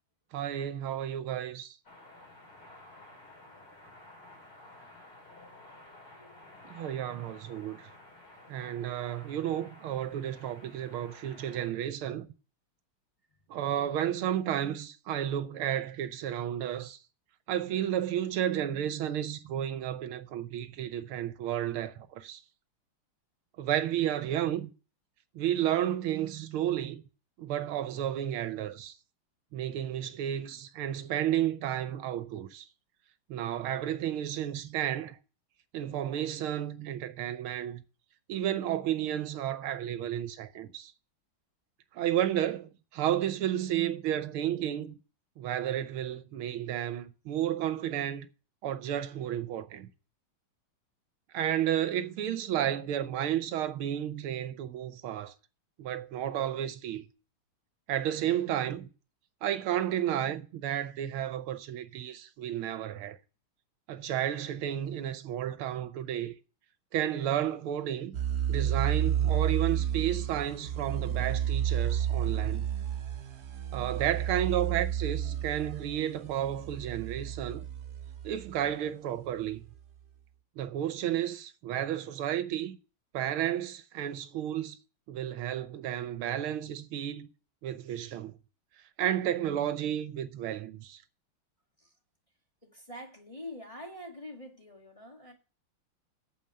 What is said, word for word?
Hi, how are you guys? Oh, yeah, I'm also good. And uh, you know, our today's topic is about future generation. Uh, when sometimes I look at kids around us, I feel the future generation is growing up in a completely different world than ours. When we are young, we learn things slowly, but observing elders, making mistakes, and spending time outdoors. Now everything is instant. Information, entertainment, even opinions are available in seconds. I wonder how this will shape their thinking, whether it will make them more confident or just more important. And uh, it feels like their minds are being trained to move fast, but not always deep. At the same time, I can't deny that they have opportunities we never had. A child sitting in a small town today can learn coding, design, or even space science from the best teachers online. Uh, that kind of access can create a powerful generation if guided properly. The question is whether society, parents, and schools will help them balance speed with wisdom and technology with values. Exactly, I agree with you, you know.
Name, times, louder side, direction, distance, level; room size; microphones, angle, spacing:
voice 1, 0.3-1.8 6.6-7.9 8.5-12.3 13.5-17.0 17.5-22.4 23.6-24.7 25.3-27.0 27.4-28.9 29.5-32.6 33.3-35.2 35.7-37.8 38.3-40.9 41.9-44.9 45.4-48.3 48.6-49.9 51.3-55.3 55.8-57.0 57.9-58.9 59.4-63.2 63.9-66.3 66.9-68.2 68.5-72.7 73.7-77.6 78.2-79.6 80.6-82.8 83.1-84.8 85.1-87.3 87.6-88.3 89.0-91.0, right 11 dB, 80° right, 1.7 m, -32 dB
sound 1, 1.8-11.7, left 1 dB, 50° left, 4.7 m, -53 dB
voice 2, 6.0-6.4 91.8-91.9 92.6-95.3, left 1 dB, 15° left, 1.6 m, -45 dB
sound 2, 68.1-78.6, right 10 dB, 50° right, 1.4 m, -31 dB
8.8 x 7.2 x 7.5 m
omnidirectional pair, 2.3 m